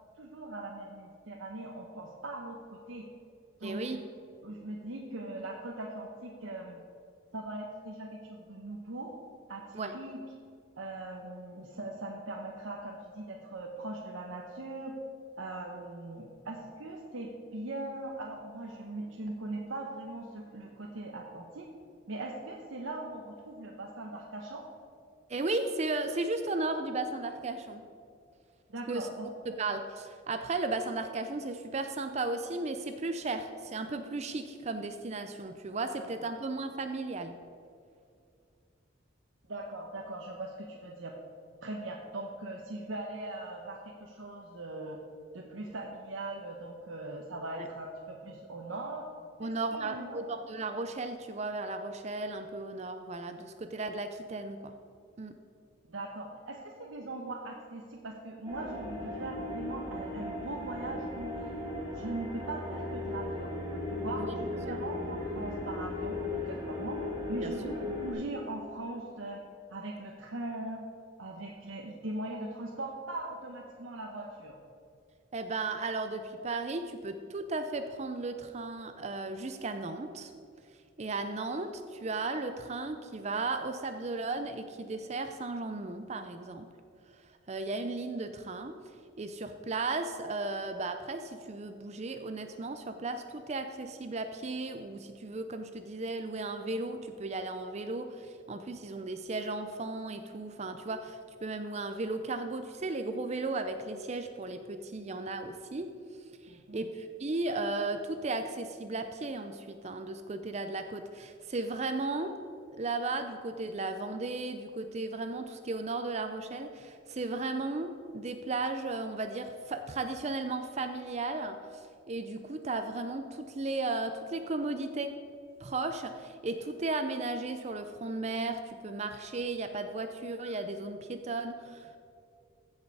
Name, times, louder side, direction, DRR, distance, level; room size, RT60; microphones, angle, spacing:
voice 1, 0.2-3.0 3.6-4.0 4.4-6.8 7.3-9.1 9.5-10.2 10.8-14.9 15.4-21.7 22.1-24.6 28.7-29.3 35.9-36.3 39.5-41.1 41.6-45.0 45.3-49.1 49.4-50.2 55.9-61.5 61.9-63.5 63.9-67.0 67.3-69.4 69.7-70.8 71.2-74.6 106.5-106.9, right 2 dB, 85° right, 0 dB, 1.0 m, -40 dB
voice 2, 3.6-4.0 9.7-9.9 25.3-27.8 28.9-29.1 29.5-37.3 47.6-47.7 49.4-54.7 55.2-55.3 64.2-64.4 64.7-64.8 67.4-67.5 75.3-80.3 81.0-86.7 87.5-88.7 89.2-105.9 106.4-112.3 112.7-125.1 125.6-132.0, right 3 dB, 35° right, 8 dB, 0.5 m, -35 dB
sound 1, 58.4-68.1, left 2 dB, 20° right, 2.6 m, -37 dB
15.5 x 6.6 x 4.7 m, 2.4 s
head